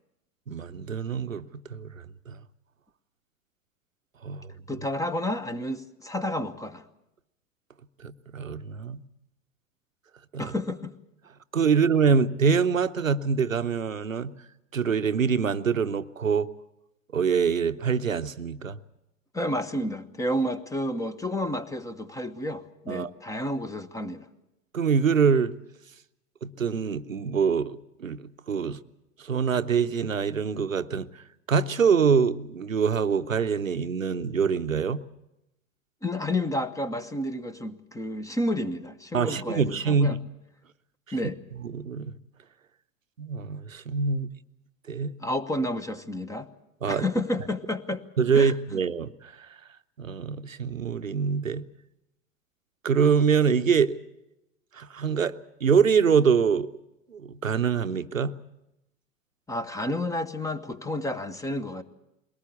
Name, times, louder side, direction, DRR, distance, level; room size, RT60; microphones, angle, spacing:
voice 1, 0.5-1.9 2.3-2.4 4.2-4.4 8.0-9.0 10.3-10.5 11.5-14.3 14.7-16.5 17.1-18.8 22.9-23.1 24.7-25.5 26.4-28.8 29.2-31.1 31.5-35.0 39.1-40.2 41.6-42.1 43.2-44.3 44.9-45.1 46.8-47.0 48.2-49.3 50.0-51.6 52.8-54.0 54.8-55.4 55.6-56.7 57.1-58.3, right 6 dB, 90° right, 11 dB, 0.8 m, -24 dB
voice 2, 4.7-6.8 10.4-10.9 19.3-24.3 36.0-40.2 41.1-41.4 45.2-46.5 46.9-48.0 48.3-48.5 59.5-61.8, left 1 dB, 10° left, 14 dB, 1.0 m, -30 dB
22.0 x 18.5 x 8.2 m, 0.88 s
figure-of-eight pair, 90°, 39 cm